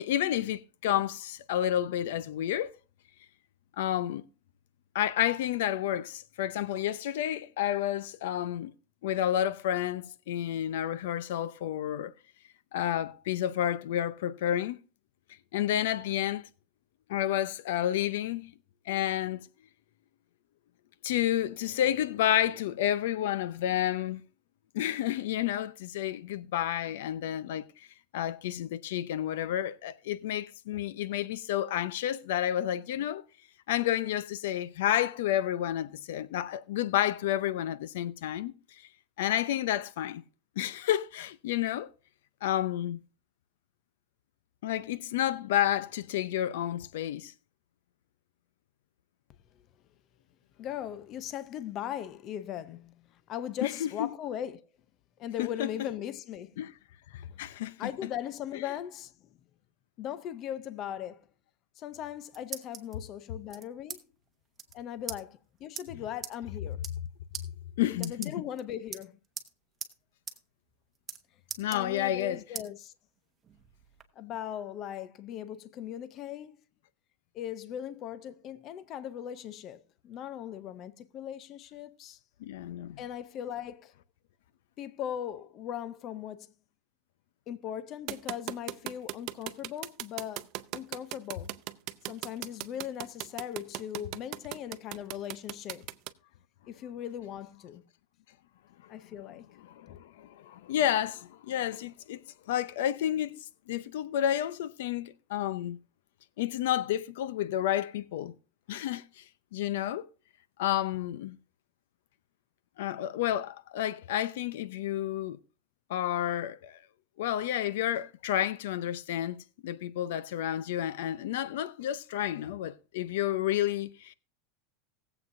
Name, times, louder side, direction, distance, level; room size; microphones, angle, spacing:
voice 1, 0.0-2.7 3.8-4.2 4.9-8.7 9.0-12.1 12.7-14.8 15.5-16.5 17.1-18.5 18.9-19.5 21.0-24.2 24.7-27.6 28.1-33.2 33.7-38.5 39.2-40.2 40.6-41.9 42.4-43.0 44.6-47.3 53.6-54.1 55.4-55.7 56.6-56.7 57.1-57.9 67.8-68.3 71.6-72.4 82.4-83.0 99.6-102.2 102.5-105.8 106.4-108.3 108.7-109.2 109.5-110.0 110.6-111.4 112.8-115.4 115.9-116.8 117.2-119.4 119.6-124.1, left 11 dB, 75° left, 0.6 m, -30 dB
voice 2, 50.6-53.0 53.3-54.7 55.2-56.6 57.8-59.1 60.0-61.3 61.8-64.0 64.7-66.9 68.0-69.2 71.7-72.9 74.2-76.6 77.3-82.2 83.0-83.9 84.8-86.5 87.5-90.5 90.7-91.5 92.1-95.9 96.7-97.8 98.9-99.5, left 10 dB, 35° left, 0.6 m, -39 dB
sound 1, 61.9-63.0 63.5-64.0 64.3-64.4 64.6-64.8 65.1-65.2 65.8-65.9 66.2-66.4 66.7-67.1 67.3-67.5 68.0-68.6 68.9-69.5 69.8-69.9 70.3-70.4 70.7-71.2 71.5-72.2 72.6-72.7 73.2-74.1, right 7 dB, 20° right, 1.0 m, -41 dB
sound 2, 88.1-96.1, right 17 dB, 45° right, 0.5 m, -37 dB
19.0 x 7.9 x 2.6 m
supercardioid pair, 160°, 0 cm